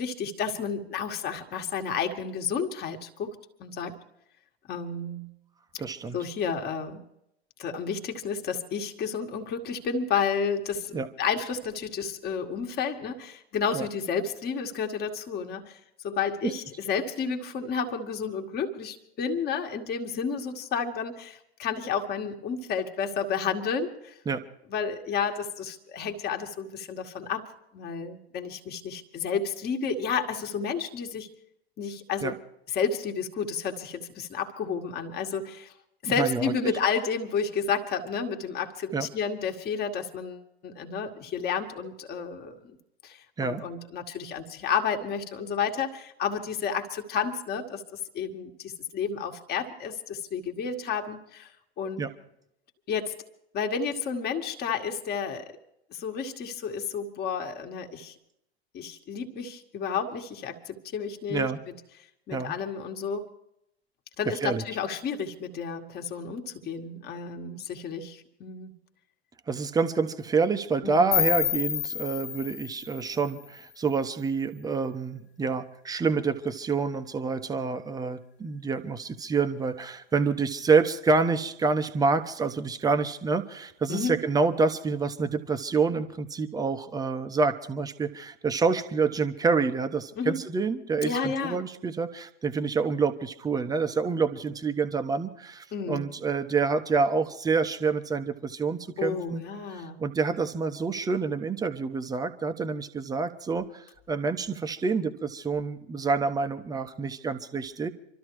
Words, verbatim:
wichtig, dass man auch sach nach seiner eigenen Gesundheit guckt und sagt, ähm, Das so stimmt. hier, äh, d am wichtigsten ist, dass ich gesund und glücklich bin, weil das Ja, beeinflusst natürlich das, äh, Umfeld, ne? Genauso wie ja, die Selbstliebe, das gehört ja dazu, ne? Sobald ich richtig. Selbstliebe gefunden habe und gesund und glücklich bin, ne, in dem Sinne sozusagen, dann kann ich auch mein Umfeld besser behandeln, Ja, weil ja, das das hängt ja alles so 'n bisschen davon ab, weil wenn ich mich nicht selbst liebe, ja, also so Menschen, die sich nicht, also ja. Selbstliebe ist gut, das hört sich jetzt 'n bisschen abgehoben an. Also, Na ja, Selbstliebe mit ich all dem, wo ich gesagt habe, ne, mit dem ja, Akzeptieren der Fehler, dass man, äh, ne, hier lernt und, äh und ja, und natürlich an sich arbeiten möchte und so weiter. Aber diese Akzeptanz, ne, dass das eben dieses Leben auf Erden ist, das wir gewählt haben. Und ja, jetzt, weil wenn jetzt so 'n Mensch da ist, der so richtig so ist, so: „Boah, ne, ich ich liebe mich überhaupt nicht, ich akzeptiere mich nicht ja, mit mit ja. allem und so“, dann ist natürlich Gefährlich. auch schwierig, mit der Person umzugehen, ähm, sicherlich. Mhm. Das ist ganz, ganz gefährlich, weil Mhm. dahergehend, äh, würde ich, äh, schon sowas wie, ähm, ja, schlimme Depressionen und so weiter, äh, diagnostizieren, weil wenn du dich selbst gar nicht gar nicht magst, also dich gar nicht, ne, das ist ja Mhm. genau das, wie was 'ne Depression im Prinzip auch, äh, sagt. Zum Beispiel der Schauspieler Jim Carrey, der hat das, kennst du Mhm. den, der Ace Ja, Ventura ja. gespielt hat? Den finde ich ja unglaublich cool, ne? Das ist ja 'n unglaublich intelligenter Mann Mhm. und, äh, der hat ja auch sehr schwer mit seinen Depressionen zu Oh kämpfen. ja. Und der hat das mal so schön in 'nem Interview gesagt. Da hat er nämlich gesagt so, äh, Menschen verstehen Depressionen seiner Meinung nach nicht ganz richtig.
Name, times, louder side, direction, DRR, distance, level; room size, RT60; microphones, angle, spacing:
voice 1, 0.0-4.0 4.7-5.3 6.1-7.0 7.6-24.2 24.7-27.5 27.7-31.3 31.8-32.3 32.7-35.7 36.0-42.8 43.0-51.5 51.8-52.1 52.9-53.1 53.5-55.5 55.9-58.1 58.7-61.5 62.3-63.2 64.2-68.7 70.8-71.2 83.9-84.2 90.2-90.4 91.0-91.6 95.7-96.1 99.0-100.0, left 6 dB, 30° left, 4 dB, 1.8 m, -31 dB
voice 2, 5.8-6.2 10.9-11.1 13.7-13.9 16.4-16.5 24.3-24.4 32.2-32.3 36.2-36.5 38.9-39.1 43.4-43.6 52.0-52.1 61.3-61.6 62.3-62.5 64.3-64.6 69.5-99.4 100.0-107.9, right 4 dB, 10° right, 9 dB, 1.0 m, -27 dB
sound 1, 71.1-74.0, left 9 dB, 80° left, 1.2 m, -30 dB
27.0 x 13.0 x 3.1 m, 0.79 s
hypercardioid pair, 105°, 33 cm